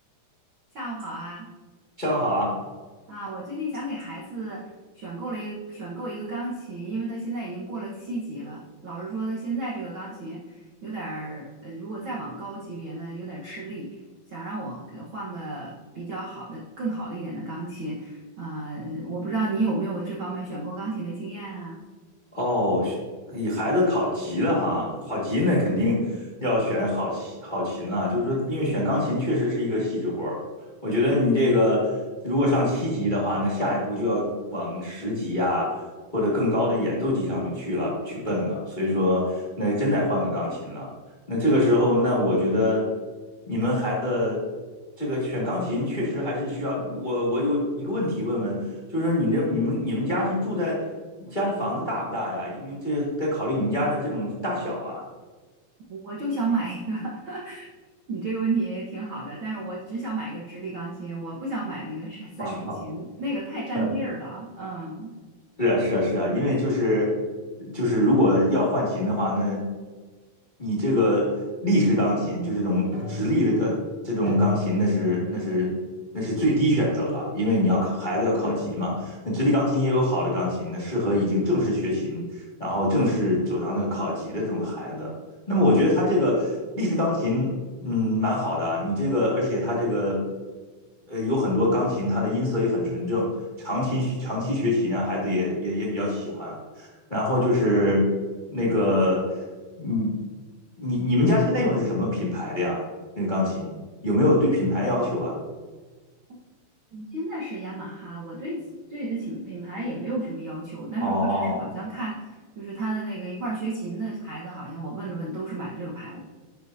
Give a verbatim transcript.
下午好啊！下午好啊。啊，我最近想给孩子选购了一个选购一个钢琴，因为他现在已经过了七级了。老师说他现在这个钢琴有点儿，呃，如果再往高级别呢，有点儿吃力，想让我给换个比较好的、更好的一点的钢琴。啊、我不知道你有没有这方面选购钢琴的经验啊？哦，你孩子考级了哈，考级那肯定要选好琴好琴呐、就是说，因为选钢琴确实是一个细致活儿。我觉得你这个如果上七级的话，那下一步就要往十级呀、或者更高的演奏级上面去了，去奔了。所以说，那真得换个钢琴了。那这个时候，那我觉得你们孩子这个选钢琴确实还是需要。我我有一个问题问问，就是说你这你们你们家是住在家的房子大不大呀？因为这得考虑你们家的这种大小啊。我就想买一个，你这个问题也挺好的，但是我只想买一个直立钢琴，我不想买那个是三角琴，那个太占地儿了。嗯。是啊，是啊，是啊，因为就是就是如果要换琴的话，那你这个立式钢琴，就这种直立的这这种钢琴，那是那是那是最低选择了，因为你要孩子要考级嘛。那直立钢琴也有好的钢琴，那适合已经正式学琴，然后正式走上了考级的这种孩子。那么我觉得他这个立式钢琴，嗯，蛮好的啊。你这个，而且他这个。呃，有很多钢琴，它的音色也很纯正，长期长期学习呢，孩子也也也比较喜欢。然后就是那个，嗯，你你们家现在用的是什么品牌的呀？那个钢琴有没有对品牌要求啊？现在是雅马哈，我对对这品品牌也没有什么要求，但是我只是好哦，像看，就是他的那个一块儿学琴的孩子，好像我问了问，都是买这个牌子。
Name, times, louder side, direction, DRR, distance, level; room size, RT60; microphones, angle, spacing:
voice 1, 0.7-1.5 3.1-4.7 4.9-13.9 14.3-21.8 55.9-57.7 58.1-65.1 106.9-108.6 108.9-116.2, right 2 dB, 90° right, -4 dB, 1.1 m, -32 dB
voice 2, 2.0-2.5 22.3-23.0 23.3-30.4 30.8-31.9 32.2-35.8 36.1-40.9 41.3-42.8 43.5-44.4 45.0-48.6 48.9-50.8 51.3-55.0 62.4-62.8 63.7-63.9 65.6-67.1 67.6-69.6 70.6-71.3 71.6-73.8 74.0-75.8 76.1-85.1 85.5-87.5 87.8-90.2 91.1-93.3 93.6-98.1 98.5-99.2 99.8-100.1 100.8-102.8 103.1-103.7 104.0-105.4 111.0-111.6, left 1 dB, 30° left, -5 dB, 0.8 m, -24 dB
sound 1, 72.9-73.8 74.2-75.4 75.8-75.9 76.8-76.9 78.0-78.1 78.4-79.2, left 1 dB, 25° right, 2.7 m, -34 dB
11.0 x 7.7 x 2.7 m, 1.3 s
omnidirectional pair, 4.3 m